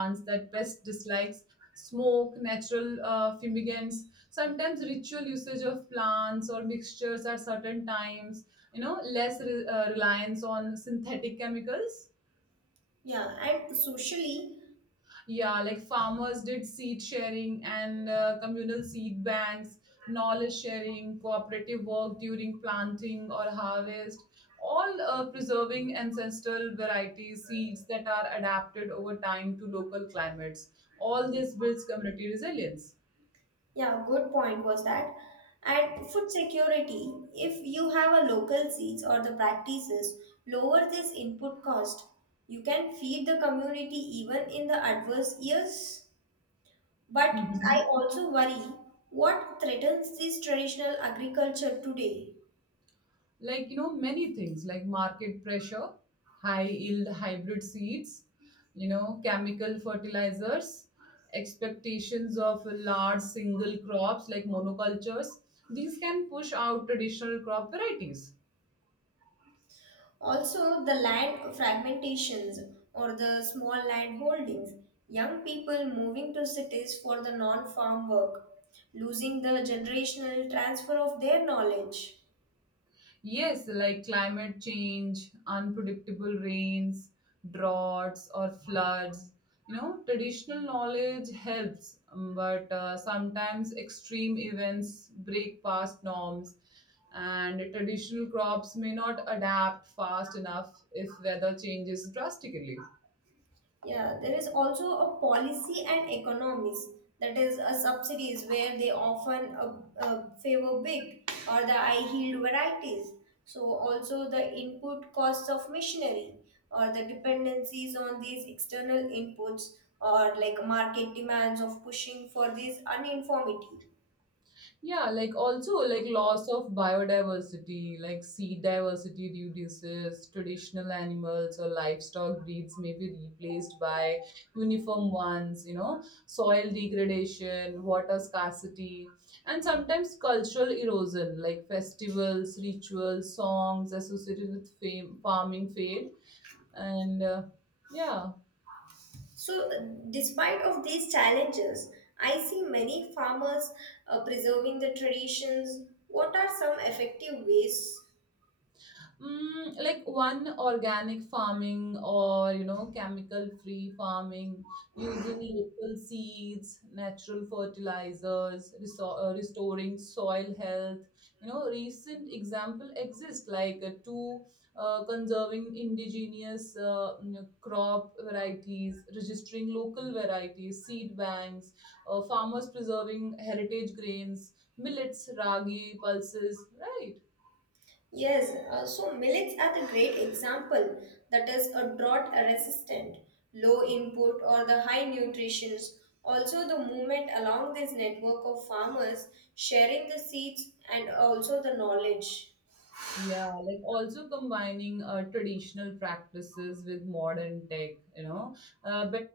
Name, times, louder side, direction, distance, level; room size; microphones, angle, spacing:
voice 1, 0.0-1.4 1.8-4.0 4.3-8.4 8.7-12.0 15.1-19.7 20.1-24.1 24.6-30.6 31.0-32.8 47.3-47.8 53.4-55.9 56.4-58.1 58.7-60.8 61.3-65.3 65.7-68.3 83.0-87.0 87.4-89.3 89.7-96.8 97.1-102.8 124.6-146.4 146.7-147.5 147.9-148.3 158.8-164.6 165.0-166.6 166.9-171.0 171.4-174.4 174.8-184.4 184.8-187.1 203.2-209.2, equal, 20° right, 0.6 m, -33 dB
voice 2, 13.0-14.5 20.0-20.1 27.5-27.6 33.8-40.1 40.5-42.0 42.5-46.0 47.1-52.4 70.2-74.8 75.1-78.5 78.9-82.1 88.7-88.8 89.7-89.8 100.2-100.4 101.1-101.2 102.8-102.9 103.8-113.1 113.5-116.4 116.7-119.7 120.0-123.8 133.5-133.7 146.4-146.5 148.7-148.9 149.4-158.0 164.7-165.4 169.0-169.1 181.9-182.0 188.1-193.2 193.5-195.9 196.2-199.3 199.6-202.5 202.9-203.5, right 2 dB, 85° right, 0.9 m, -30 dB
2.5 x 2.3 x 4.0 m
head